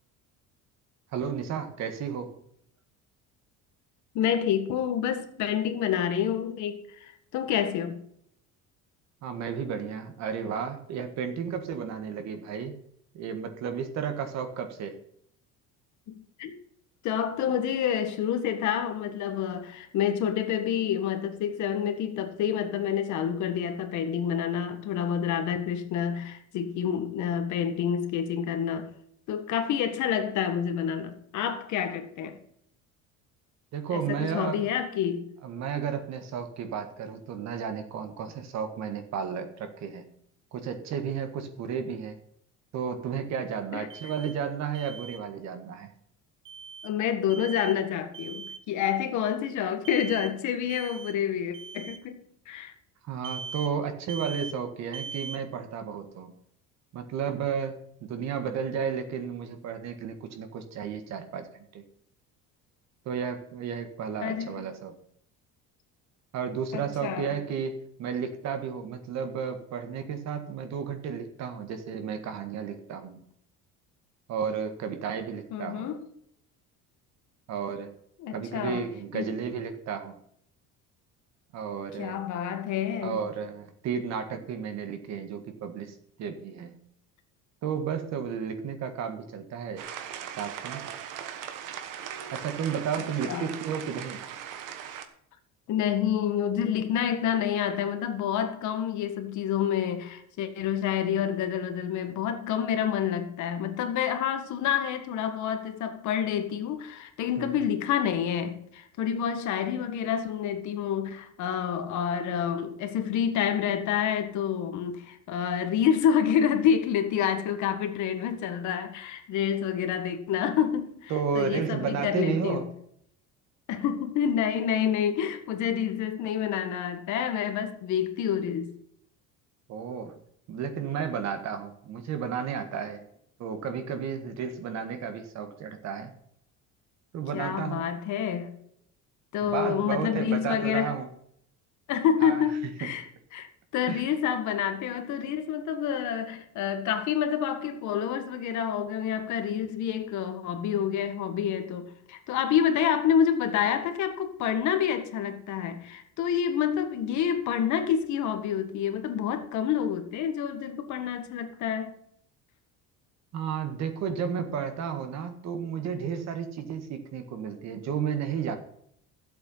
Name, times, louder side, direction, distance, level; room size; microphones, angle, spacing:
voice 1, 1.1-2.3 9.2-12.8 13.1-15.0 33.7-34.7 35.4-40.1 40.5-42.2 42.7-45.9 53.1-56.4 56.9-61.5 61.7-61.8 63.1-65.0 66.3-73.2 74.3-75.9 77.5-77.9 78.3-80.2 81.5-82.2 83.0-86.8 87.6-89.8 90.4-90.8 92.3-94.2 107.4-107.7 121.1-122.7 129.7-130.2 130.5-133.0 133.4-136.1 137.1-137.8 139.4-141.1 142.2-142.4 143.9-144.0 163.3-168.6, right 7 dB, 55° right, 1.8 m, -33 dB
voice 2, 4.1-8.0 16.1-16.5 17.0-28.9 29.3-32.4 33.9-35.3 43.7-43.9 46.8-52.7 64.2-64.7 66.7-67.3 75.5-76.1 78.2-78.8 79.1-79.4 82.0-83.2 93.3-93.5 95.7-122.6 123.7-128.7 137.3-138.6 139.3-141.0 141.9-143.1 143.3-143.5 143.7-161.9, left 9 dB, 60° left, 1.7 m, -28 dB
Alarm, 43.9-44.4 44.7-45.2 46.5-46.9 47.3-47.8 48.1-48.6 49.8-50.3 50.7-51.2 51.5-52.0 53.2-53.7 54.1-54.6 54.9-55.4, right 5 dB, 35° right, 0.8 m, -40 dB
sound 1, 89.8-95.1, right 9 dB, 70° right, 1.4 m, -39 dB
13.5 x 8.1 x 5.7 m
cardioid pair, 155°, 33 cm